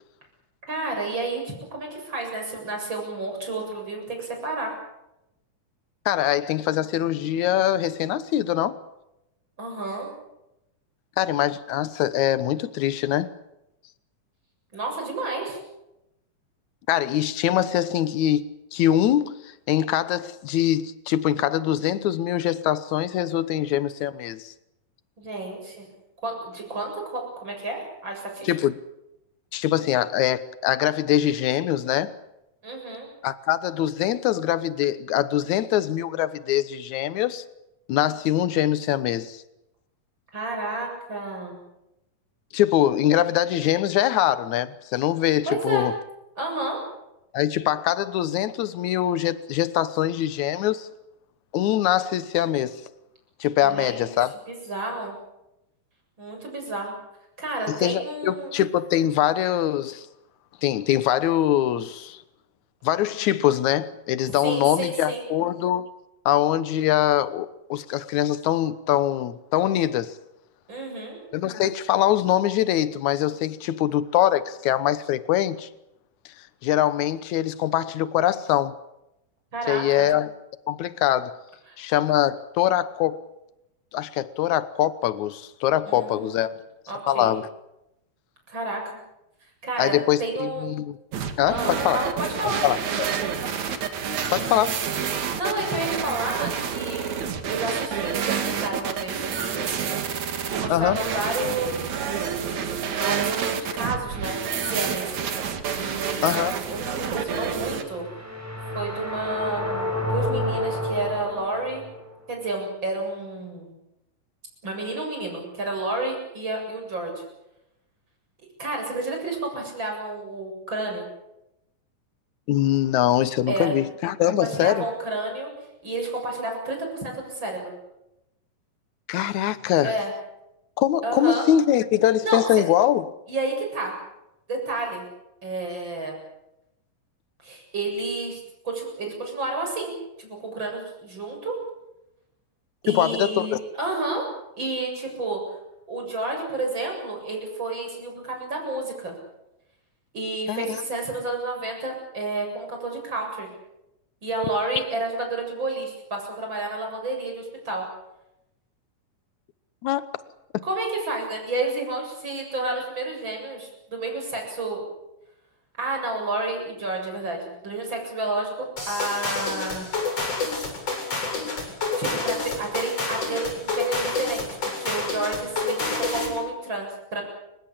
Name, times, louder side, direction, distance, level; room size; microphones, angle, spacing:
voice 1, 0.7-1.4 1.7-4.7 9.6-10.1 14.7-15.6 25.2-25.9 26.2-28.5 32.6-33.1 40.3-41.6 45.5-45.9 46.4-46.8 53.6-54.1 54.5-55.1 56.2-57.0 57.4-58.5 64.4-65.2 70.7-71.2 79.5-80.1 81.7-81.8 85.8-86.5 86.9-87.3 88.5-88.8 89.6-90.7 91.5-92.1 92.4-92.6 95.3-99.9 100.5-102.1 102.9-105.3 105.7-108.1 108.7-111.8 112.3-113.8 114.6-117.2 118.6-121.1 123.5-123.7 124.4-125.5 125.8-127.7 129.8-130.1 131.0-131.5 132.2-132.5 133.3-133.9 134.5-135.0 135.4-136.1 137.4-138.4 138.6-139.9 140.2-141.6 142.8-144.2 144.6-145.4 145.9-149.1 150.1-153.5 154.2-157.8 160.6-164.8 165.8-168.5 168.9-169.9 171.9-177.2, right 2 dB, 35° right, 8.2 m, -30 dB
voice 2, 6.1-8.8 11.2-13.3 16.9-24.5 28.5-28.8 29.5-32.1 33.2-37.4 37.9-39.4 42.5-45.9 47.3-50.9 51.5-52.8 53.4-54.4 57.7-60.1 60.6-62.2 62.8-65.9 66.3-70.2 71.3-75.7 76.6-78.7 79.7-80.3 80.7-81.4 81.8-83.2 83.9-86.5 87.1-87.5 89.8-91.0 91.4-92.0 92.4-92.8 94.3-94.8 100.7-101.0 106.2-106.5 122.5-124.9 129.1-129.9 130.8-133.1 142.9-143.6 150.5-150.8 159.8-160.1, left 12 dB, 70° left, 2.3 m, -23 dB
sound 1, 91.1-107.8, right 7 dB, 65° right, 3.2 m, -28 dB
sound 2, 107.8-112.1, left 2 dB, 5° right, 5.4 m, -29 dB
sound 3, 168.8-176.4, left 3 dB, 45° left, 8.8 m, -28 dB
30.0 x 17.0 x 8.7 m
omnidirectional pair, 3.7 m